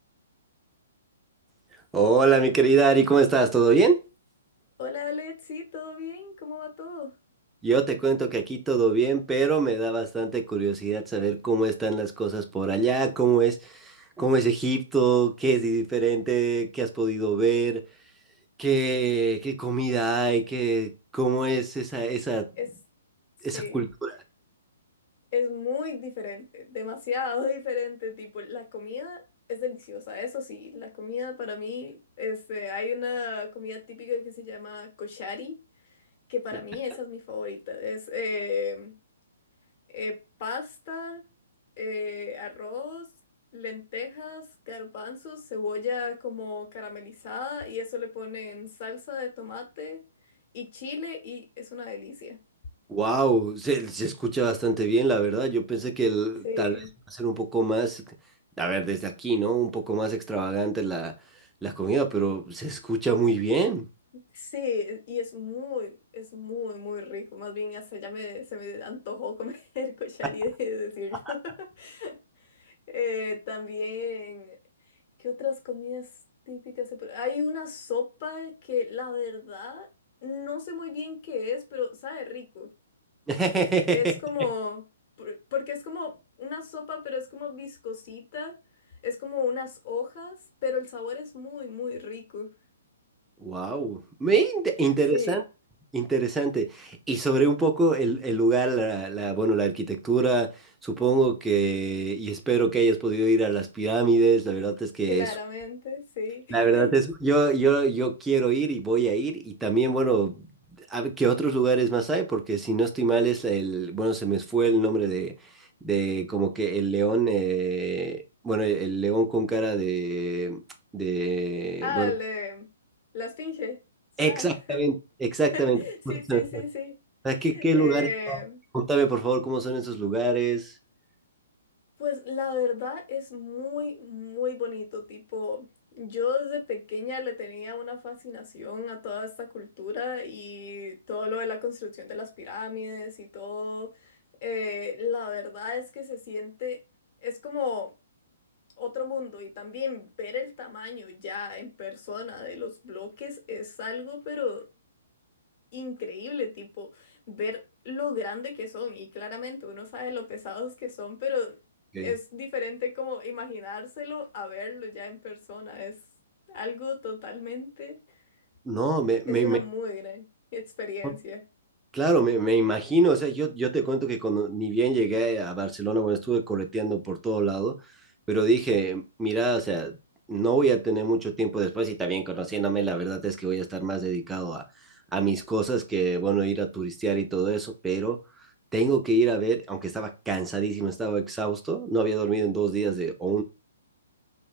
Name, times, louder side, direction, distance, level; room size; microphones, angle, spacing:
voice 1, 1.9-4.0 7.6-17.8 18.6-22.5 23.4-24.2 52.9-56.8 57.2-58.0 58.6-61.2 61.6-63.9 83.3-84.0 93.4-95.4 95.9-100.5 100.8-105.3 106.5-110.5 110.9-115.3 115.8-120.6 120.9-122.1 124.2-126.6 127.2-128.4 128.7-130.7 161.9-162.1 168.7-169.6 171.0-171.1 171.9-177.8 178.3-180.0 180.3-184.6 185.1-188.2 188.7-193.4, right 4 dB, 10° right, 0.4 m, -25 dB
voice 2, 4.8-7.1 22.6-22.7 23.5-23.8 25.3-29.2 29.5-35.6 36.3-38.9 39.9-41.2 41.8-43.1 43.5-50.0 50.5-52.4 56.4-56.9 64.3-72.2 72.6-74.6 75.2-76.1 76.5-79.9 80.2-82.7 83.9-84.8 85.2-88.5 89.0-90.4 90.6-92.5 95.1-95.4 105.1-106.9 121.8-122.7 123.1-123.8 124.2-124.8 125.5-126.9 127.5-128.6 132.0-135.7 135.9-146.8 147.2-147.9 148.8-154.6 155.7-161.5 162.0-166.0 166.5-168.0 169.3-170.3 170.5-171.4, left 5 dB, 45° left, 0.8 m, -33 dB
2.8 x 2.1 x 2.4 m
hypercardioid pair, 135°, 0 cm